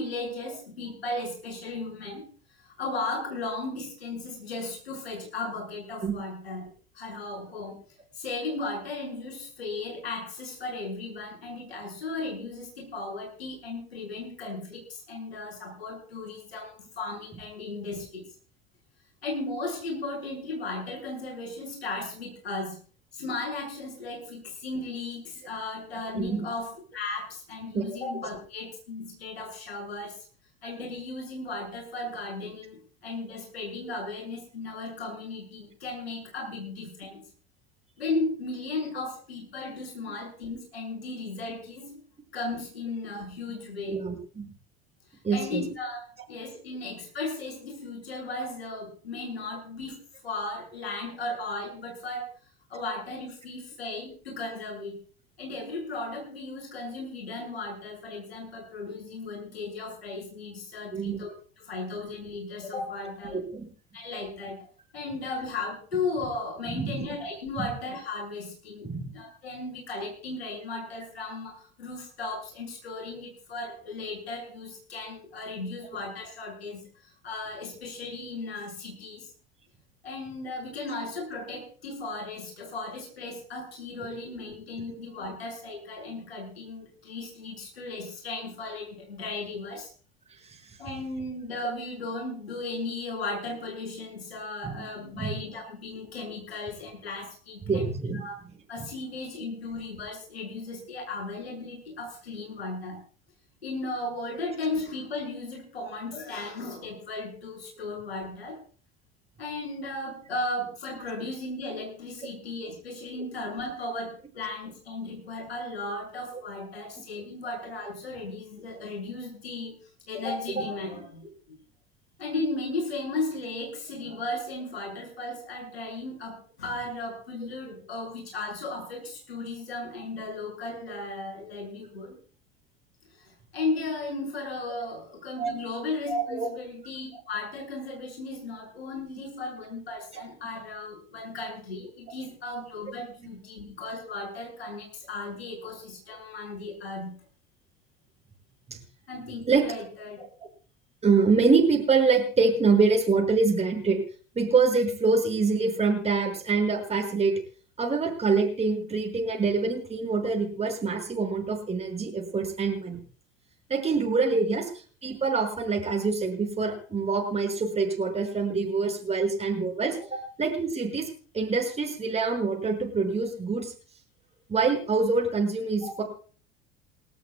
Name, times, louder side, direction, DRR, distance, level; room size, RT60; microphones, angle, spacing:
voice 1, 0.0-2.3 2.6-6.7 6.9-7.8 8.1-18.2 19.2-22.8 23.1-30.2 30.6-37.2 38.0-42.0 42.3-44.0 45.1-52.3 52.7-55.0 55.4-63.4 63.9-64.7 64.9-79.3 80.0-89.9 90.8-98.4 98.7-103.0 103.6-108.6 109.4-119.8 120.1-121.6 122.2-132.1 133.1-147.1 149.1-150.2 164.2-164.3 175.8-175.9, left 2 dB, 75° left, 0 dB, 7.8 m, -36 dB
voice 2, 26.2-26.5 27.7-27.8 43.9-44.5 45.2-45.6 60.9-61.2 63.3-63.6 66.7-66.9 68.8-69.0 94.6-94.8 95.1-95.3 97.7-98.2 98.8-98.9 113.1-113.2 127.7-127.8 135.4-135.5 136.3-136.5 148.7-148.8 149.5-149.6 151.0-154.0 154.3-157.3 157.8-163.0 163.7-169.9 170.4-171.1 171.3-173.7 174.5-176.0, right 4 dB, 20° right, 1 dB, 6.1 m, -25 dB
29.0 x 13.5 x 2.4 m, 0.42 s
figure-of-eight pair, 70°, 31 cm